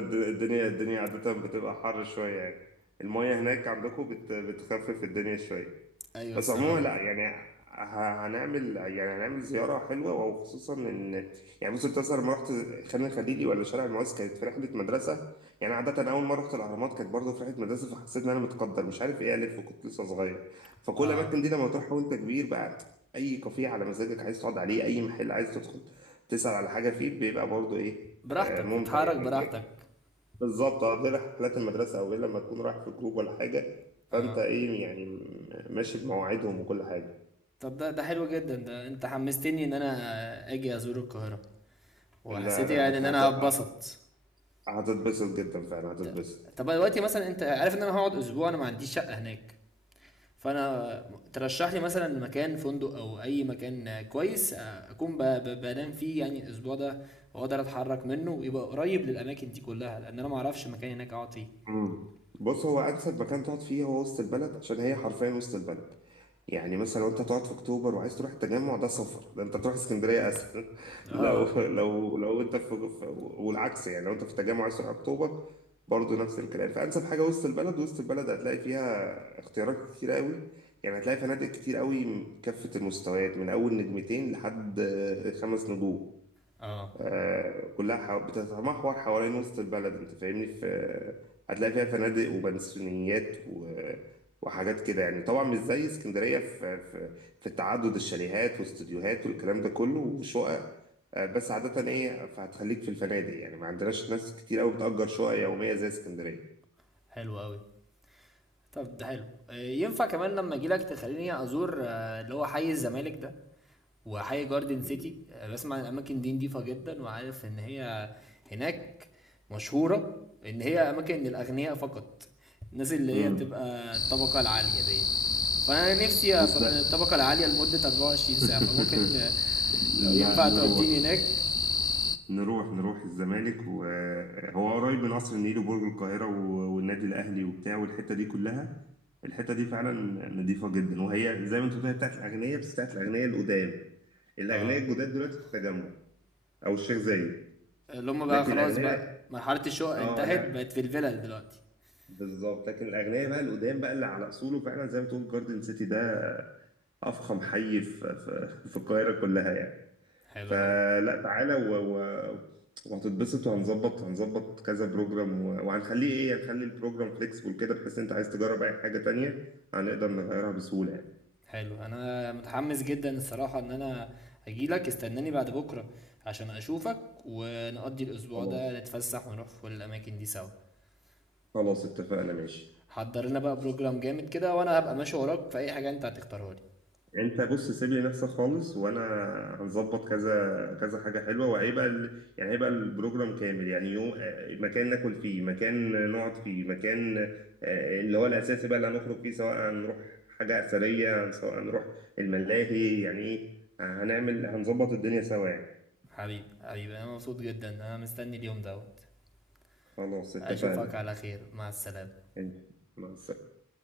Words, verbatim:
الدنيا الدنيا عادة بتبقى حر شوية يعني. المية هناك عندكم بت... بتخفف الدنيا شوية. ايوه بس عموما الصراحه. لا يعني ه- هنعمل يعني هنعمل زيارة حلوة، وخصوصا إن يعني بص أنت مثلا لما رحت خان الخليلي ولا شارع المعز كانت في رحلة مدرسة. يعني عادة أول مرة رحت الأهرامات كانت برضه في رحلة مدرسة، فحسيت إن أنا متقدر مش عارف إيه ألف، وكنت لسه صغير. فكل الأماكن اه. دي لما تروحها وأنت كبير بقى، أي كافيه على مزاجك عايز تقعد عليه، أي محل عايز تدخل تسأل على حاجة فيه، بيبقى برضه إيه آه، براحتك ممتع تتحرك يعني. براحتك. بالظبط اه، غير رحلات المدرسة أو غير لما تكون رايح في جروب ولا حاجة، فأنت اه. إيه يعني ماشي بمواعيدهم وكل حاجة. طب ده ده حلو جدا، ده انت حمستني ان انا اجي ازور القاهرة، لا وحسيت لا يعني ان هت... انا هتبسط. هتتبسط جدا فعلا هتتبسط. طب دلوقتي مثلا انت عارف ان انا هقعد اسبوع، انا ما عنديش شقة هناك، فانا ترشح لي مثلا مكان فندق او اي مكان كويس اكون ب- ب- بنام فيه يعني الاسبوع ده، واقدر اتحرك منه ويبقى قريب للاماكن دي كلها، لان انا ما اعرفش مكان هناك اقعد فيه. مم. بص هو انسب مكان تقعد فيه هو وسط البلد، عشان هي حرفيا وسط البلد. يعني مثلا لو انت تقعد في اكتوبر وعايز تروح التجمع ده سفر، ده انت تروح اسكندريه اسهل. لو اه. لو لو انت في في- والعكس يعني لو انت في التجمع عايز تروح اكتوبر برضه نفس الكلام. فانسب حاجه وسط البلد، وسط البلد هتلاقي فيها اختيارات كتير قوي. يعني هتلاقي فنادق كتير قوي من كافه المستويات، من اول نجمتين لحد خمس نجوم. اه. آه، كلها حو... بتتمحور حوالين وسط البلد، انت فاهمني. في هتلاقي فيها فنادق وبنسيونيات و... وحاجات كده يعني. طبعا مش زي اسكندريه في في, في تعدد الشاليهات واستوديوهات والكلام ده كله وشقق. آه، بس عاده ايه، فهتخليك في الفنادق يعني. ما عندناش ناس كتير قوي بتأجر شقق يوميه زي اسكندريه. حلو قوي. طب ده حلو. آه، ينفع كمان لما اجي لك تخليني ازور آه، اللي هو حي الزمالك ده وحي جاردن سيتي؟ آه، بسمع ان الاماكن دي نضيفه جدا، وعارف ان هي هناك مشهوره ان هي اماكن للاغنياء فقط، الناس اللي هي امم بتبقى الطبقه العاليه دي. فانا نفسي ابقى بص من لا الطبقه العاليه لمده اربعة وعشرين ساعه، فممكن آه، لو لا ينفع توديني نروح هناك. نروح نروح الزمالك، وهو قريب من قصر النيل وبرج القاهرة و- والنادي الأهلي وبتاع والحتة دي كلها. الحتة دي فعلا نظيفة جدا، وهي زي ما انت قلت هي بتاعت الأغنياء، بس بتاعت الأغنياء القدام. الأغنياء اه. الجداد دلوقتي في التجمع أو الشيخ زايد. اللي هم بقى لكن خلاص بقى الأغنياء مرحله الشقق اه انتهت، لا بقت في الفلل دلوقتي. بالظبط. لكن الأغنياء بقى القدام بقى اللي على أصوله فعلا زي ما تقول جاردن سيتي ده أفخم حي في في في القاهرة كلها يعني. حلو قوي. فلا تعالى و... و... وهتتبسط، وهنظبط هنظبط كذا بروجرام و... وهنخليه ايه، هنخلي البروجرام فليكسبل كده، بحيث انت عايز تجرب اي حاجة تانية هنقدر نغيرها بسهولة يعني. حلو، انا متحمس جدا الصراحه ان انا اجيلك. استناني بعد بكره عشان اشوفك ونقضي الاسبوع ده خلاص نتفسح ونروح في كل الاماكن دي سوا. خلاص اتفقنا ماشي. حضر لنا بقى بروجرام جامد كده، وانا هبقى ماشي وراك في اي حاجه انت هتختارها لي. انت بص سيب لي نفسك خالص، وانا هنظبط كذا كذا حاجة حلوة. وهيبقى ال... يعني هيبقى البروجرام كامل يعني. يوم آه، مكان ناكل فيه، مكان نقعد فيه، مكان آه، اللي هو الاساسي بقى اللي هنخرج فيه، سواء هنروح حاجة أثرية سواء هنروح الملاهي يعني ايه. هنعمل هنظبط الدنيا سوا يعني. حبيبي حبيبي، انا مبسوط جدا، انا مستني اليوم دوت. خلاص اشوفك اتفقنا. على خير، مع السلامه. مع السلامة.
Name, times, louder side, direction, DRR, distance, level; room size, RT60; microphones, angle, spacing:
voice 1, 0.0-2.5 3.0-5.7 6.3-7.4 7.7-19.5 19.8-22.7 23.1-27.9 28.4-29.3 30.4-33.6 34.1-37.1 42.3-43.5 44.6-46.3 61.7-62.0 62.4-65.8 66.1-75.3 75.9-80.4 80.8-86.0 86.9-91.1 91.5-94.0 94.4-100.6 101.1-106.4 123.1-123.4 126.4-126.7 128.4-129.1 129.7-130.8 132.3-138.7 139.2-143.8 144.4-145.9 146.6-147.3 148.3-149.0 150.0-150.5 152.1-156.4 157.0-159.7 160.5-162.4 162.8-169.3 169.7-171.0 178.3-178.6 181.5-182.6 187.1-197.3 197.6-203.4 203.8-205.6 210.0-210.9 212.4-212.5 213.0-213.3, right 1 dB, 25° right, 5 dB, 1.6 m, -31 dB
voice 2, 6.1-6.8 21.0-21.3 28.2-29.6 34.1-34.4 37.6-41.4 42.2-44.0 46.0-46.1 46.6-49.4 50.4-61.5 71.0-71.4 86.6-86.9 107.1-107.6 108.7-113.3 114.0-118.8 119.5-120.0 120.4-122.0 122.7-125.1 125.7-131.2 144.5-144.8 147.9-151.4 160.3-160.7 171.5-174.1 174.5-175.8 176.2-177.0 177.2-180.5 182.9-186.6 206.1-208.9 210.4-212.1, equal, ahead, 5 dB, 2.3 m, -32 dB
sound 1, 123.9-132.2, left 4 dB, 20° left, 1.2 m, -28 dB
24.5 x 12.0 x 9.0 m, 0.68 s
head